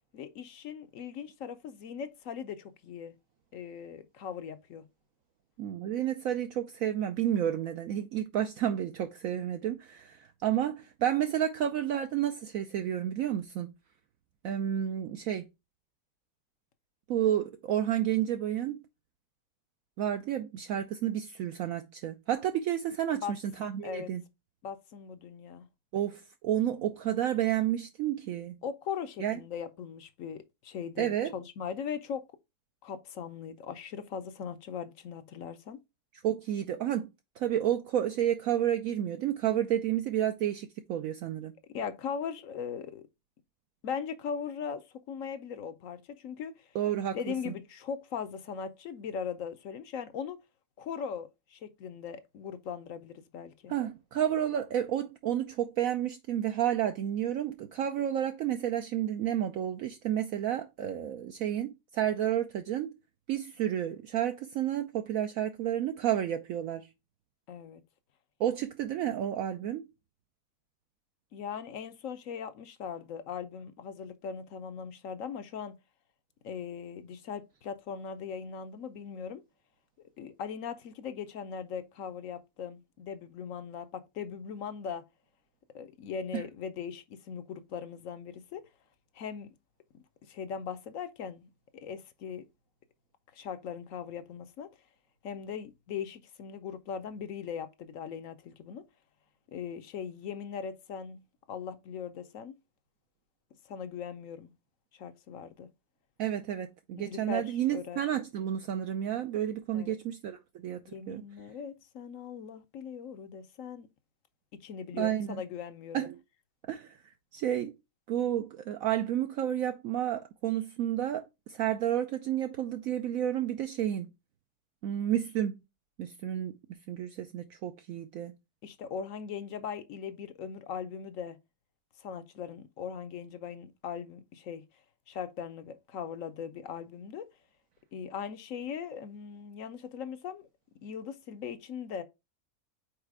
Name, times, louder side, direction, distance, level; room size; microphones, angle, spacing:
voice 1, 0.1-3.1 3.5-4.8 23.1-23.4 23.8-24.1 24.6-25.7 28.6-32.2 32.8-35.8 41.7-43.0 43.8-44.8 45.1-46.7 47.1-50.4 50.8-53.7 67.5-67.8 71.3-75.8 76.4-79.4 80.2-85.0 85.7-88.6 89.1-89.5 89.9-90.0 90.3-92.4 93.3-94.7 95.2-98.8 99.5-101.2 101.5-102.6 103.7-104.5 105.0-105.7 107.0-108.1 109.7-110.0 110.9-113.9 114.6-116.0 128.6-131.4 132.0-134.6 135.1-137.2 137.9-140.5 140.8-142.0, left 7 dB, 65° left, 1.0 m, -39 dB
voice 2, 5.6-13.7 14.4-15.5 17.1-18.8 20.0-24.2 25.9-28.6 29.2-29.4 31.0-31.3 36.2-41.5 46.7-47.2 47.5-47.6 53.7-62.9 63.3-66.9 68.4-69.8 86.3-86.4 106.2-110.8 111.1-111.2 115.0-115.4 115.9-116.2 116.7-117.0 117.3-117.7 118.1-121.2 121.5-124.1 124.8-125.5 126.0-126.5 126.9-128.3, right 11 dB, 70° right, 0.9 m, -31 dB
4.9 x 4.4 x 4.6 m
omnidirectional pair, 1.7 m